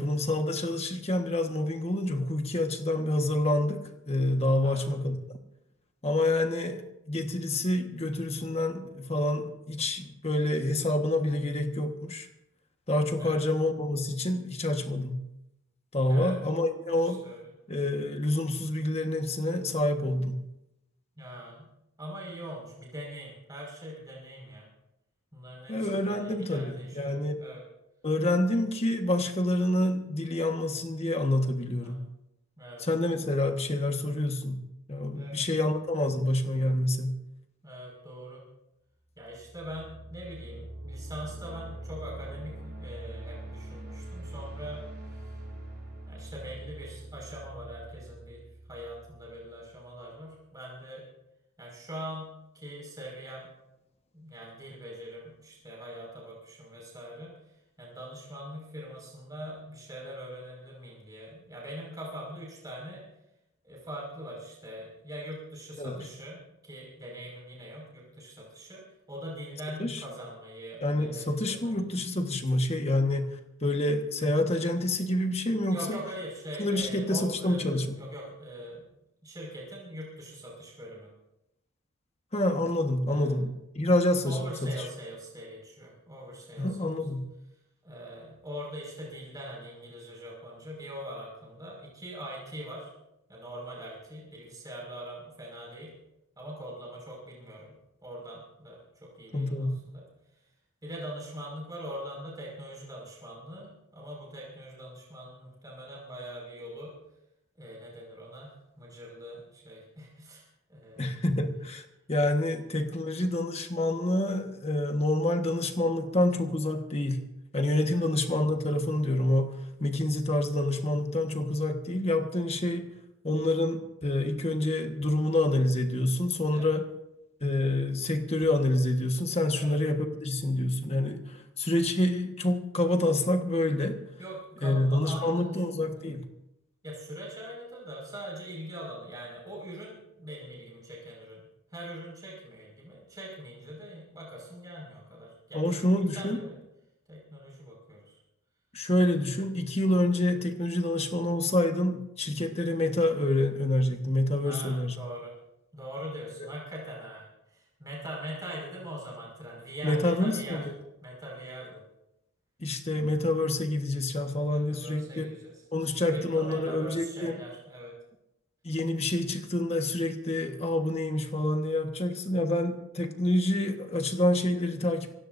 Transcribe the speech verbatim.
Kurumsalda çalışırken biraz mobbing olunca hukuki açıdan bir hazırlandık e, dava açmak adına. Ama yani getirisi götürüsünden falan hiç böyle hesabına bile gerek yokmuş. Daha çok harcama olmaması için hiç açmadım dava. Ama yine o e, lüzumsuz bilgilerin hepsine sahip oldum. Ya, ama iyi olmuş. Bir deneyim. Her şey bir deneyim ya. Bunların Ve hepsi bildiğin öğrendim tabii. ileride iş görür. Yani Evet. öğrendim ki başkalarının dili yanmasın diye anlatabiliyorum. Evet. Evet. Sen de mesela bir şeyler soruyorsun. Ya bir Evet. şey anlatamazdım başıma gelmesi. Evet, doğru. Ya işte ben ne bileyim, lisansta ben çok akademik e, hep düşünmüştüm. Sonra ya işte belli bir aşama var. Herkesin bir hayatında belli aşamalar var. Ben de yani şu anki seviyem, yani dil becerim, işte hayata bakışım vesaire. Yani danışmanlık firmasında bir şeyler öğrenebilir miyim diye. Ya benim kafamda üç tane e, farklı var işte. Ya yurt dışı Evet. satışı, ki deneyimim yine yok, yurt dışı satışı. O da dilden Satış. kazanmayı Yani satış mı hedefliyorum. yurt dışı satışı mı? Şey yani böyle seyahat acentesi gibi bir şey mi Yok yoksa yok, hayır, şey dışında bir e, şirkette o satışta mı e, çalışmak? yok yok, e, şirketin yurt dışı satış bölümü. Ha, anladım anladım. İhracat satışı. Oversale satış. sales diye geçiyor. Oversale sales. Anladım. Ee, orada işte dilden, hani İngilizce, Japonca, bir o var aklımda. İki, I T var. Yani normal I T. Bilgisayarla aram fena değil. Ama kodlama çok bilmiyorum. Oradan da çok iyi değilim Tamam. aslında. Bir de danışmanlık var. Oradan da teknoloji danışmanlığı. Ama bu teknoloji danışmanlığı muhtemelen bayağı bir yolu, e, ne denir ona? Mıcırlı şey. e, Yani teknoloji danışmanlığı e, normal danışmanlıktan çok uzak değil. Yani yönetim danışmanlığı tarafını diyorum. O McKinsey tarzı danışmanlıktan çok uzak değil. Yaptığın şey onların e, ilk önce durumunu analiz ediyorsun. evet, Sonra e, sektörü analiz ediyorsun. Sen şunları evet. yapabilirsin diyorsun. Yani süreci çok kabataslak böyle. Yok, E, kab- anladım. Danışmanlıktan uzak değil. Ya süreç aynıdır da sadece ilgi alanı. Yani o ürün benim ilgimi çeken ürün. Her ürün çekmiyor ilgimi. Çekmeyince de bakasım gelmiyor o kadar. Ya Ama bizim şunu bizden de düşün. öyle. Teknoloji bakıyoruz. Şöyle düşün. iki yıl önce teknoloji danışmanı olsaydın şirketlere meta öyle önerecektin. Metaverse Ha, önerecektin. doğru. Doğru diyorsun. Hakikaten ha. Meta, metaydı değil mi o zaman trend? V R, meta Metaverse mi V R. oldu? Meta V R'dı. İşte Metaverse'e gideceğiz şu an falan diye Metaverse'e sürekli gideceğiz. konuşacaktın, Kripto, onları Metaverse övecektin. şeyler. Evet. Yeni bir şey çıktığında sürekli aa bu neymiş falan diye yapacaksın. Ya ben teknoloji açıdan şeyleri takip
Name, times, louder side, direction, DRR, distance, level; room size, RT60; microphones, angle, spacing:
voice 1, 0.0-5.2 6.0-12.3 12.9-15.2 15.9-17.2 17.7-20.4 25.7-27.4 28.0-32.0 32.8-34.6 34.9-37.2 65.8-66.0 69.8-70.0 70.8-76.0 76.6-77.9 82.3-84.7 86.6-87.3 99.3-99.8 111.0-117.3 117.5-122.9 123.2-126.8 127.4-134.0 134.6-136.3 145.5-146.4 148.7-155.0 156.4-156.5 159.8-160.7 162.6-165.3 165.7-167.3 168.6-175.1, left 1 dB, 30° left, 5 dB, 1.4 m, -27 dB
voice 2, 16.9-17.5 21.2-21.7 22.0-24.7 25.3-27.6 31.8-32.0 32.6-32.8 34.0-34.2 35.1-35.4 37.6-38.4 39.2-44.8 45.1-45.3 46.1-48.4 48.7-51.1 51.6-53.5 54.1-63.0 63.6-71.8 75.7-78.9 79.2-81.1 83.1-83.5 84.3-86.9 87.8-92.9 93.3-95.9 96.4-97.7 98.0-100.0 100.8-106.9 107.6-111.2 117.9-118.1 126.5-126.7 129.5-129.7 134.2-135.6 136.0-136.1 136.8-141.4 141.7-145.9 146.2-146.6 147.1-148.2 149.1-149.2 154.4-155.3 155.7-160.7 161.0-161.8 164.5-165.6 166.0-167.9, equal, 15° right, -3 dB, 5.5 m, -42 dB
sound 1, 39.1-49.9, right 1 dB, 45° right, 5.4 m, -43 dB
26.5 x 17.0 x 2.7 m, 0.87 s
head